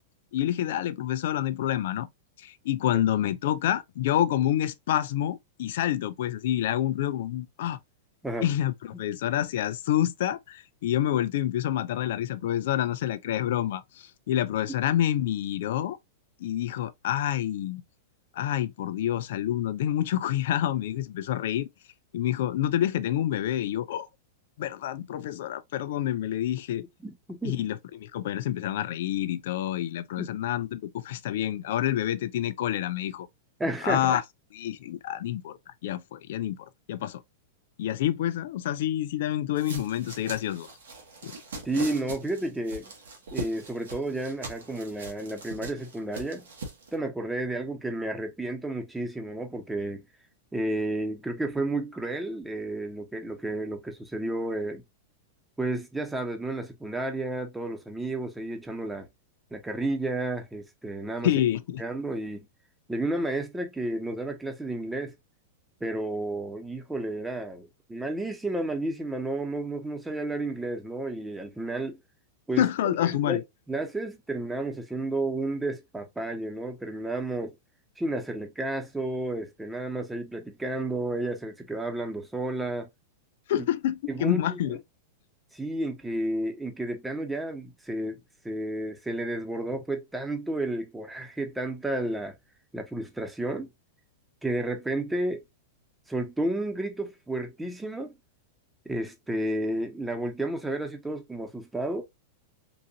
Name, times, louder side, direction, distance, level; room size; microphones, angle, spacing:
voice 1, 0.3-2.1 2.4-7.8 8.4-16.0 16.4-17.8 18.3-21.7 22.1-24.1 24.6-26.8 27.4-33.3 33.8-34.2 34.5-37.2 37.8-40.7 41.2-41.3 61.2-61.8 72.6-73.4 83.5-84.8, left 12 dB, 65° left, 0.4 m, -28 dB
voice 2, 27.0-27.6 30.2-30.3 33.6-34.2 41.6-42.9 43.3-46.4 46.9-50.0 50.5-54.8 55.6-59.1 59.5-61.3 61.8-62.5 62.9-65.1 65.8-72.0 72.5-73.0 73.3-73.4 73.7-77.5 78.0-82.9 83.6-83.7 84.1-84.8 85.5-88.2 88.4-92.4 92.7-93.7 94.4-95.4 96.1-98.1 98.8-102.0, right 2 dB, 5° right, 1.0 m, -31 dB
sound 1, 39.6-46.9, right 3 dB, 85° right, 1.4 m, -41 dB
3.9 x 2.5 x 2.7 m
hypercardioid pair, 115°, 0 cm